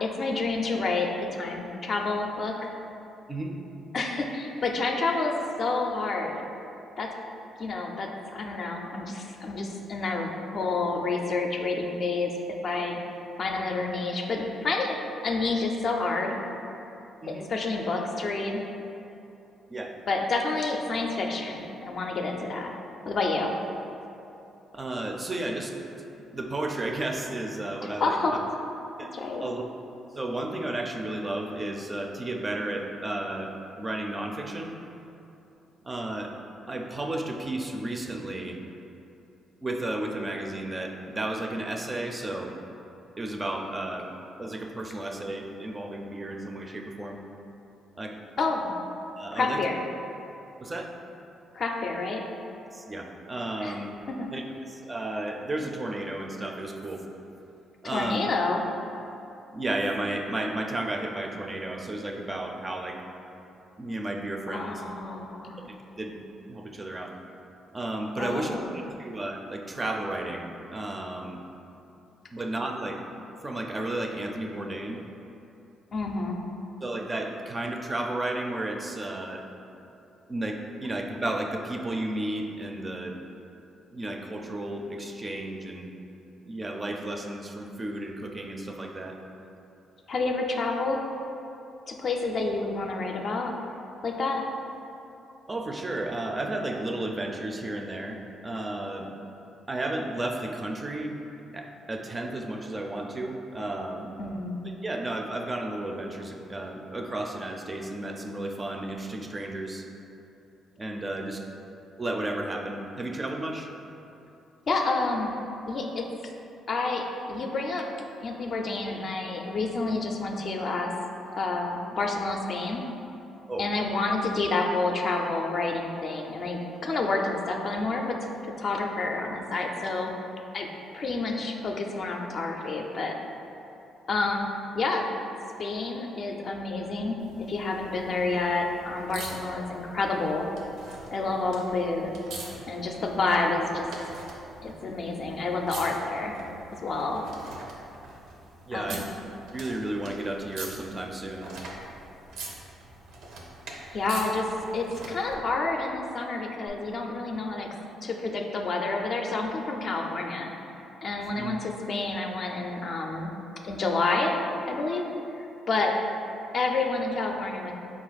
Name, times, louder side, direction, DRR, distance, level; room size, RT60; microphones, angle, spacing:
voice 1, 0.0-2.7 3.9-6.4 7.0-7.1 7.6-13.0 13.4-15.0 15.2-16.4 17.3-18.7 20.1-22.7 23.1-23.6 27.8-28.4 29.1-29.4 48.4-48.8 49.3-49.8 51.5-52.2 53.6-53.7 54.1-54.3 57.8-58.6 64.5-65.6 68.2-68.7 75.9-76.4 90.1-91.0 91.9-93.5 94.0-94.4 104.2-104.6 114.7-115.3 115.7-116.1 116.7-117.9 118.2-120.9 121.3-122.8 123.6-128.2 128.6-130.1 130.5-130.7 130.9-133.2 134.1-134.5 134.7-135.0 135.6-140.5 141.1-142.1 142.7-143.9 144.6-146.3 146.8-147.2 148.7-149.1 153.9-157.7 158.0-160.5 161.0-163.3 163.6-164.4 164.6-165.1 165.4-165.9 166.5-167.7, left 3 dB, 50° left, 2 dB, 0.4 m, -29 dB
voice 2, 17.2-17.5 19.7-19.9 24.7-25.7 26.3-28.2 29.0-29.1 29.4-29.7 30.1-33.5 33.8-34.7 35.8-36.3 36.7-38.6 39.6-42.5 43.2-44.1 44.4-47.2 48.0-48.2 49.2-49.6 50.6-50.9 52.7-53.9 54.3-57.0 57.8-58.3 59.5-63.0 63.8-64.8 65.7-66.2 66.5-67.1 67.7-71.4 72.3-73.0 73.4-75.0 76.8-79.4 80.3-83.2 83.9-85.9 86.4-89.2 95.5-99.1 99.7-101.2 101.5-104.1 104.8-109.8 110.8-111.4 112.0-113.7 123.5-123.7 148.7-149.1 149.5-151.5 161.3-161.6, right 1 dB, 25° right, 2 dB, 0.4 m, -33 dB
sound 1, 137.2-155.4 156.7-156.8, right 2 dB, 85° right, 0.6 m, -44 dB
4.4 x 2.4 x 4.0 m, 2.8 s
cardioid pair, 90°, 0 cm